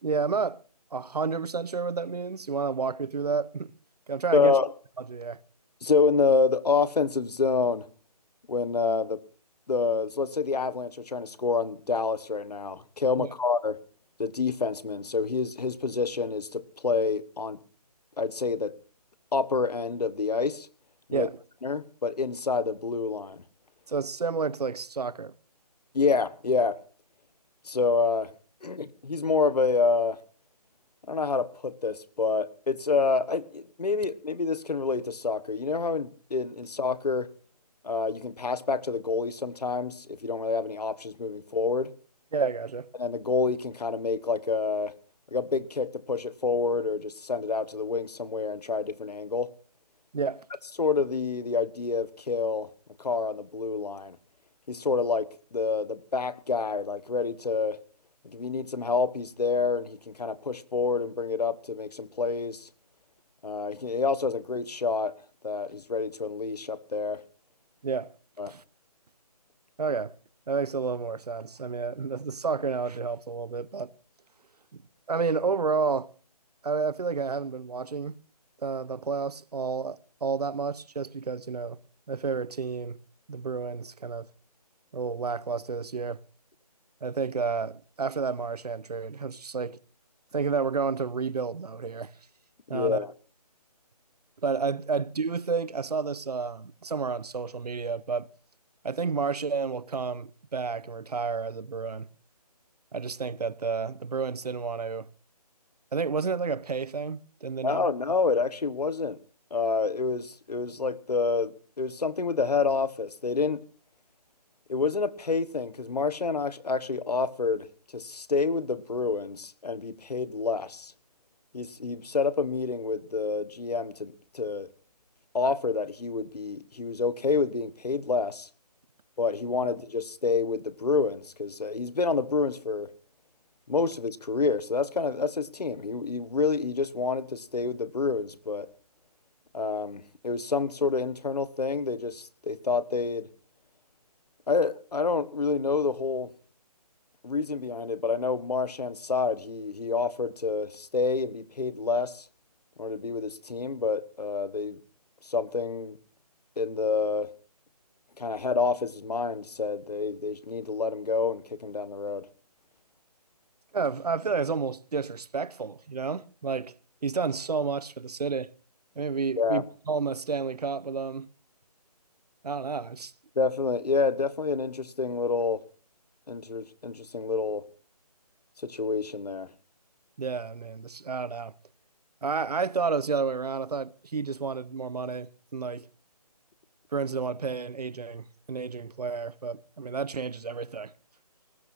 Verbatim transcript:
Yeah, I'm not one hundred percent sure what that means. You want to walk me through that? I'm trying to uh, get you yeah. So in the, the offensive zone, when uh, the the so let's say the Avalanche are trying to score on Dallas right now, Cale yeah. Makar, the defenseman, so his his position is to play on, I'd say, the upper end of the ice, yeah, center, but inside the blue line. So it's similar to like soccer. Yeah, yeah. So uh, he's more of a uh, I don't know how to put this, but it's uh I, maybe maybe this can relate to soccer. You know how in in, in soccer, uh, you can pass back to the goalie sometimes if you don't really have any options moving forward. Yeah, I gotcha. And then the goalie can kind of make like a like a big kick to push it forward, or just send it out to the wing somewhere and try a different angle. Yeah, that's sort of the the idea of Cale Makar on the blue line. He's sort of like the the back guy, like ready to, like if you need some help, he's there, and he can kind of push forward and bring it up to make some plays. Uh, he, can, he also has a great shot that he's ready to unleash up there. Yeah. Uh, okay, that makes a little more sense. I mean, the, the soccer analogy helps a little bit, but I mean, overall, I, I feel like I haven't been watching the the playoffs all all that much, just because, you know, my favorite team, the Bruins, kind of a little lackluster this year. I think uh, after that Marchand trade, I was just like thinking that we're going to rebuild mode here. Yeah. But I I do think I saw this uh, somewhere on social media, but I think Marchand will come back and retire as a Bruin. I just think that the the Bruins didn't want to. I think wasn't it like a pay thing? Didn't they? No, no, it actually wasn't. Uh, it was it was like the it was something with the head office. They didn't. It wasn't a pay thing because Marchand actually offered to stay with the Bruins and be paid less. He's he set up a meeting with the G M to to offer that he would be he was okay with being paid less, but he wanted to just stay with the Bruins because uh, he's been on the Bruins for most of his career, so that's kind of that's his team. He he really he just wanted to stay with the Bruins, but um, it was some sort of internal thing. They just they thought they'd. I I don't really know the whole reason behind it, but I know Marchand's side. He he offered to stay and be paid less in order to be with his team, but uh, they something in the kind of head office's mind said they they need to let him go and kick him down the road. Yeah, I feel like it's almost disrespectful, you know? Like, he's done so much for the city. I mean, we yeah. we won the Stanley Cup with him. I don't know. It's definitely, yeah, definitely an interesting little, inter, interesting little situation there. Yeah, I mean, this, I don't know. I, I thought it was the other way around. I thought he just wanted more money, and like, Bruins didn't want to pay an aging an aging player. But I mean, that changes everything.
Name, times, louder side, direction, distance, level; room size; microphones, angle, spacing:
voice 1, 0.0-0.6 0.9-3.7 4.1-4.6 5.0-5.4 13.2-13.3 21.1-21.4 23.9-25.3 42.3-42.9 50.1-50.4 67.8-68.1 68.5-68.6 69.8-70.1 70.5-73.9 74.7-74.8 75.1-76.1 76.6-78.2 78.6-81.8 82.1-83.0 83.3-84.3 84.9-86.2 87.0-89.8 90.3-92.1 92.7-93.1 94.4-98.3 98.8-102.1 102.9-105.1 105.9-107.9 129.6-129.7 163.7-166.7 167.0-168.5 169.0-171.3 172.4-173.1 180.2-181.5 182.2-185.9 186.9-190.9, right 5 dB, 70° right, 0.9 m, -30 dB
voice 2, 4.3-4.7 5.8-7.8 8.5-9.2 9.7-13.8 14.2-17.6 18.2-18.7 19.3-20.7 21.1-21.3 21.6-23.4 25.9-26.8 27.7-28.3 28.6-30.2 31.1-37.3 37.8-41.9 43.0-44.9 45.3-49.5 50.8-52.7 53.0-54.2 54.7-55.3 55.5-57.8 58.2-62.6 63.4-65.1 65.4-67.2 68.4-68.5 92.7-93.1 107.6-109.2 109.5-113.6 114.7-117.7 117.9-120.9 121.5-124.7 125.3-128.5 129.2-132.9 133.7-138.7 139.5-143.3 144.5-146.3 147.2-152.2 152.8-154.8 155.3-156.0 156.6-157.3 158.2-162.2 169.4-169.6 173.4-175.6 176.3-177.6 178.6-179.5, left 4 dB, 75° left, 1.3 m, -28 dB
20.5 x 19.0 x 2.7 m
figure-of-eight pair, 160°, 21 cm